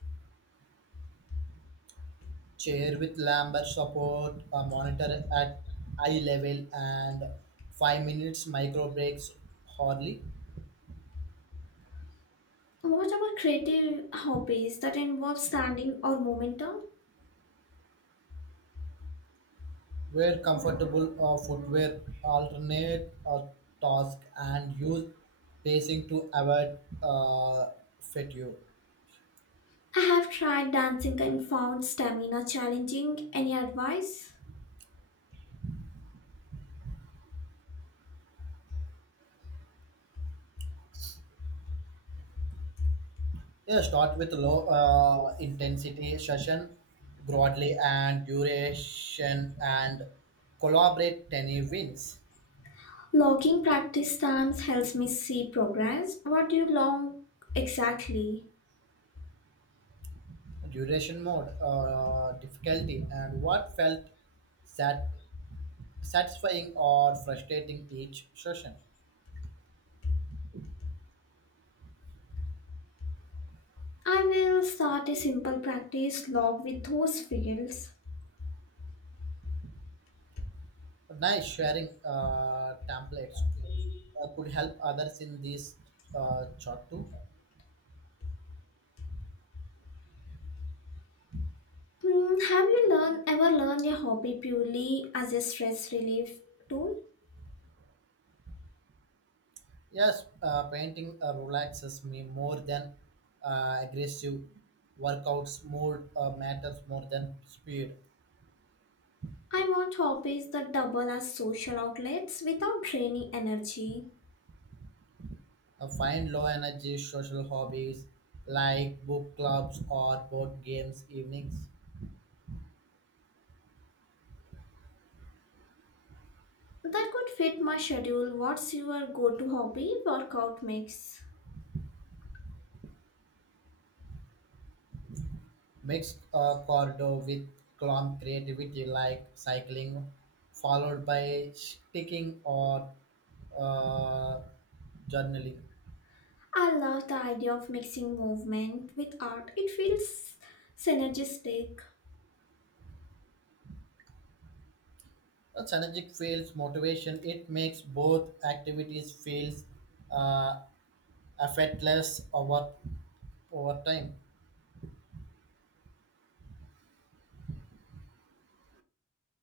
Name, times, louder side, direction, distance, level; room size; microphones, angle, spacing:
voice 1, 2.6-5.5 5.9-7.3 7.8-9.3 9.8-10.2 20.1-23.4 23.8-25.1 25.6-26.7 27.0-27.7 28.1-28.5 35.6-35.8 36.8-36.9 41.0-41.1 43.7-46.7 47.2-50.1 50.6-52.1 60.6-64.0 64.8-65.0 66.1-68.7 70.5-70.7 81.1-83.3 84.2-85.7 86.1-87.0 91.3-91.4 99.9-102.9 103.4-104.4 105.0-107.3 107.7-107.9 115.8-118.0 118.5-121.6 122.5-122.6 135.1-135.3 135.8-137.4 137.8-139.2 139.5-140.1 140.6-142.9 143.5-144.4 145.1-145.6 155.5-159.6 160.1-160.6 161.4-162.7 163.5-164.1 167.5-167.6, right 5 dB, 60° right, 0.5 m, -30 dB
voice 2, 12.8-16.8 29.9-34.3 47.1-47.3 52.6-57.1 57.5-58.4 70.0-70.1 74.0-77.8 83.3-83.9 92.0-96.4 96.7-97.0 109.5-114.0 126.8-131.0 146.5-150.1 150.4-150.5 150.8-151.7, left 3 dB, 80° left, 0.8 m, -29 dB
4.3 x 2.5 x 3.3 m
head